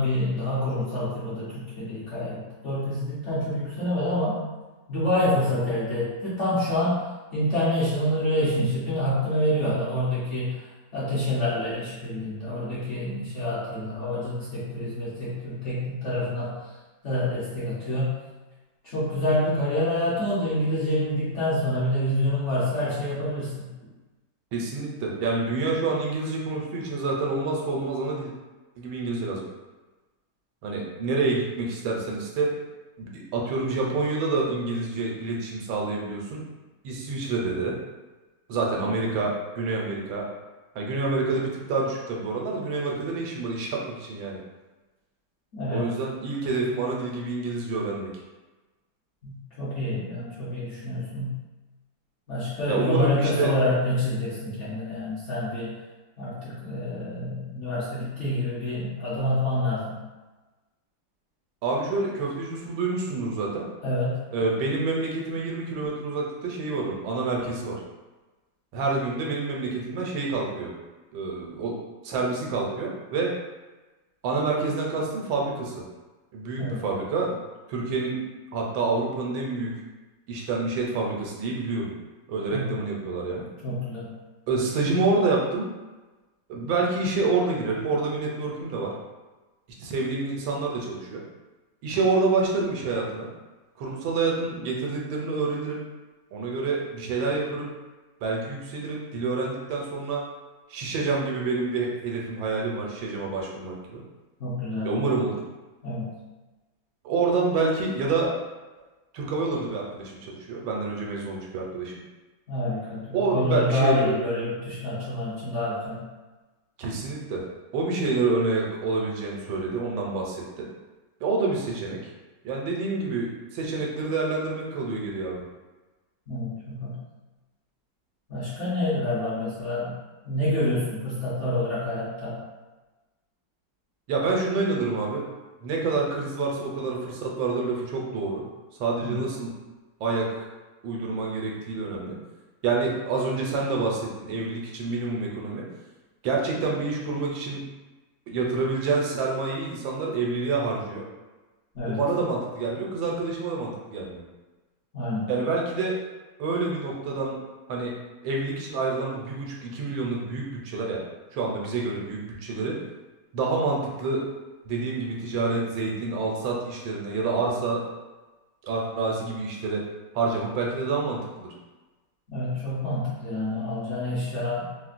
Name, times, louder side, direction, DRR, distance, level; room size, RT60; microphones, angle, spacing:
voice 1, 0.0-4.4 4.9-10.6 10.9-16.7 17.0-18.1 18.8-23.7 45.5-45.9 49.2-51.3 52.3-55.7 56.2-60.0 63.8-64.2 76.6-76.8 82.5-82.7 83.6-84.1 104.4-105.0 105.8-106.2 112.5-116.0 126.3-127.0 128.3-130.0 130.2-132.4 139.0-139.2 151.7-152.0 154.9-155.3 172.3-174.7, left 1 dB, 50° left, -11 dB, 0.9 m, -27 dB
voice 2, 24.5-28.3 28.8-29.4 30.6-32.5 33.0-36.4 36.8-37.7 38.5-40.2 40.7-44.4 45.7-48.1 52.7-53.5 61.6-63.7 64.3-67.8 68.7-70.7 71.1-71.7 72.0-73.3 74.2-75.8 76.3-77.4 77.7-78.2 78.5-79.8 80.3-81.9 82.3-83.5 84.5-85.7 86.5-88.9 89.8-91.2 91.8-93.3 93.8-95.8 96.3-97.7 98.2-100.2 100.7-104.0 104.8-105.4 107.0-108.3 109.1-111.9 113.1-114.1 116.8-117.4 117.7-120.7 121.2-122.0 122.4-125.4 134.1-135.2 135.6-138.4 138.8-139.5 140.0-140.3 140.8-142.2 142.6-145.6 146.2-147.6 148.3-151.0 151.9-154.2 155.3-155.9 156.4-157.4 157.7-158.0 158.2-161.0 161.3-162.8 163.3-164.2 164.6-167.8 168.6-169.8 170.1-171.5, right 3 dB, 80° right, -2 dB, 1.4 m, -27 dB
4.2 x 2.2 x 2.5 m, 1.2 s
omnidirectional pair, 2.1 m